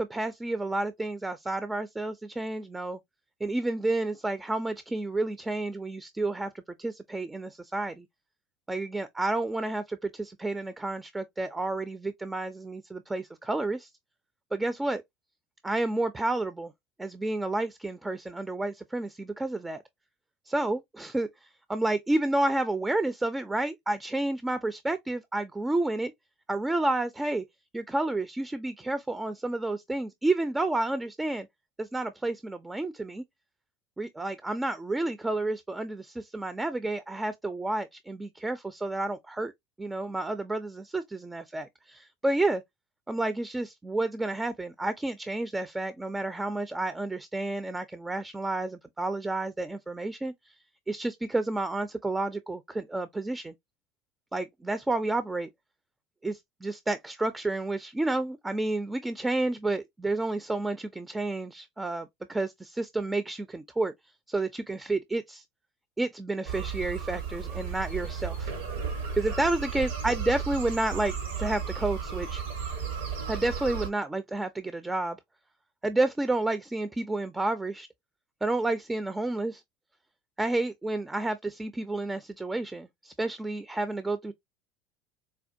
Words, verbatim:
capacity of a lot of things outside of ourselves to change? No. And even then, it's like, how much can you really change when you still have to participate in the society? Like, again, I don't want to have to participate in a construct that already victimizes me to the place of colorist. But guess what? I am more palatable as being a light skinned person under white supremacy because of that. So I'm like, even though I have awareness of it, right? I changed my perspective. I grew in it. I realized, hey, you're colorist. You should be careful on some of those things, even though I understand that's not a placement of blame to me. Re- like, I'm not really colorist, but under the system I navigate, I have to watch and be careful so that I don't hurt, you know, my other brothers and sisters in that fact. But yeah, I'm like, it's just what's going to happen. I can't change that fact no matter how much I understand and I can rationalize and pathologize that information. It's just because of my ontological con- uh, position. Like, that's why we operate. It's just that structure in which, you know, I mean, we can change, but there's only so much you can change uh, because the system makes you contort so that you can fit its its beneficiary factors and not yourself. Because if that was the case, I definitely would not like to have to code switch. I definitely would not like to have to get a job. I definitely don't like seeing people impoverished. I don't like seeing the homeless. I hate when I have to see people in that situation, especially having to go through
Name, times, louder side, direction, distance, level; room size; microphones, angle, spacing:
voice 1, 0.0-3.0 3.4-8.1 8.7-13.9 14.5-15.0 15.6-16.7 17.0-19.8 20.5-26.1 26.5-27.4 27.7-31.5 31.8-33.2 34.0-39.5 39.8-42.6 43.1-50.3 50.9-53.5 54.3-55.5 56.2-63.9 64.3-65.4 66.0-68.5 69.1-72.4 73.3-75.2 75.8-77.9 78.4-79.6 80.4-84.3, right 2 dB, 15° right, 0.4 m, -30 dB
sound 1, 66.5-73.9, right 6 dB, 80° right, 1.2 m, -34 dB
4.3 x 2.1 x 2.5 m
hypercardioid pair, 75°, 0 cm